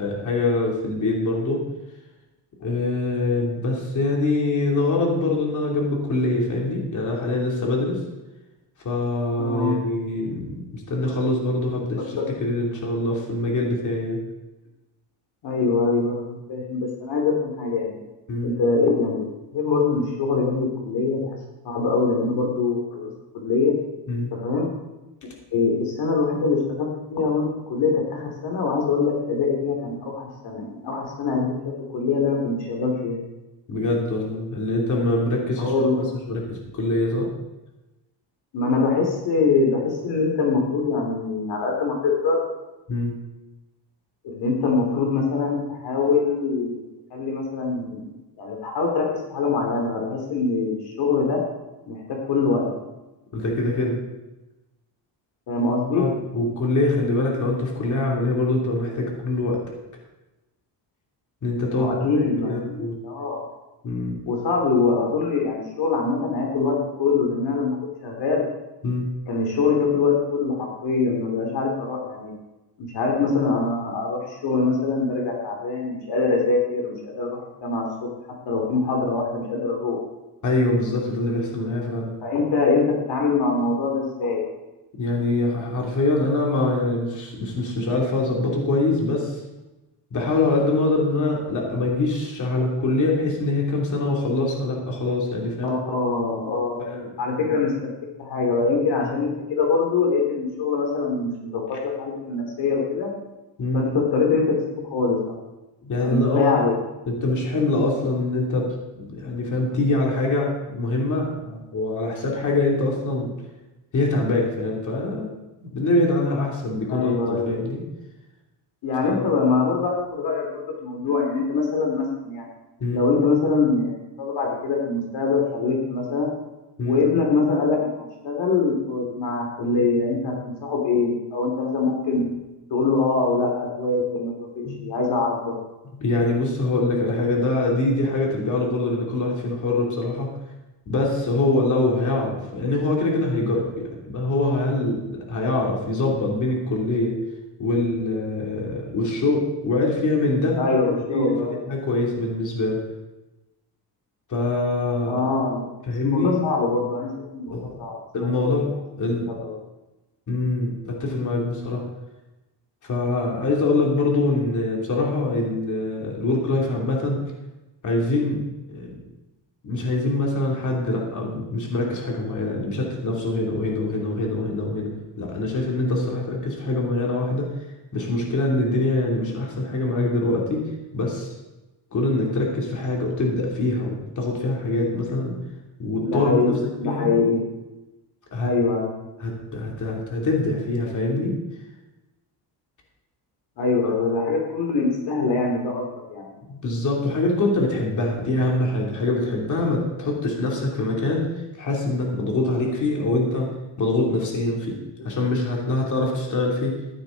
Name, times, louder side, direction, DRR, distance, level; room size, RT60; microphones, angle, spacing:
voice 1, 0.0-1.6 2.6-8.0 8.8-14.2 18.3-18.5 24.1-24.3 33.7-35.9 36.3-37.3 42.9-43.1 53.3-54.0 55.9-59.6 61.4-62.9 63.8-64.2 68.8-69.1 80.4-82.1 84.9-89.4 90.1-95.7 96.8-97.1 97.4-97.6 99.0-99.1 103.6-103.9 105.8-106.5 107.1-113.3 113.9-115.3 115.6-117.8 119.0-119.2 122.8-123.0 126.8-127.0 134.6-134.8 136.0-140.3 140.9-147.2 147.6-150.6 151.1-152.8 154.3-155.2 155.9-156.4 157.5-157.7 158.1-158.7 159.0-159.3 160.3-161.8 162.8-167.2 167.8-168.4 168.7-169.0 169.6-177.5 177.9-180.6 180.9-181.3 181.9-185.4 185.8-186.5 186.8-187.1 188.3-188.5 189.2-191.4 193.8-193.9 196.5-203.5 203.8-204.8 205.0-206.8, left 2 dB, 45° left, -2 dB, 3.1 m, -24 dB
voice 2, 9.4-9.8 11.9-12.4 15.4-18.0 18.4-19.2 19.5-21.4 21.6-23.8 24.4-24.7 25.5-33.2 35.6-36.1 38.5-42.4 44.2-46.8 47.1-51.4 51.9-52.7 55.5-56.1 61.7-63.4 64.3-68.5 69.3-72.3 72.8-78.1 78.5-80.0 82.2-84.4 95.6-96.8 97.2-97.9 98.2-103.1 103.7-105.4 106.0-106.8 116.9-117.6 118.8-122.5 122.9-126.3 126.8-132.3 132.7-135.5 150.6-151.5 155.0-155.7 156.0-157.9 158.2-158.7 159.0-159.5 186.0-187.4 188.4-188.9 193.6-196.3, left 4 dB, 70° left, 0 dB, 2.8 m, -23 dB
15.0 x 11.5 x 4.0 m, 1.0 s
cardioid pair, 155°, 42 cm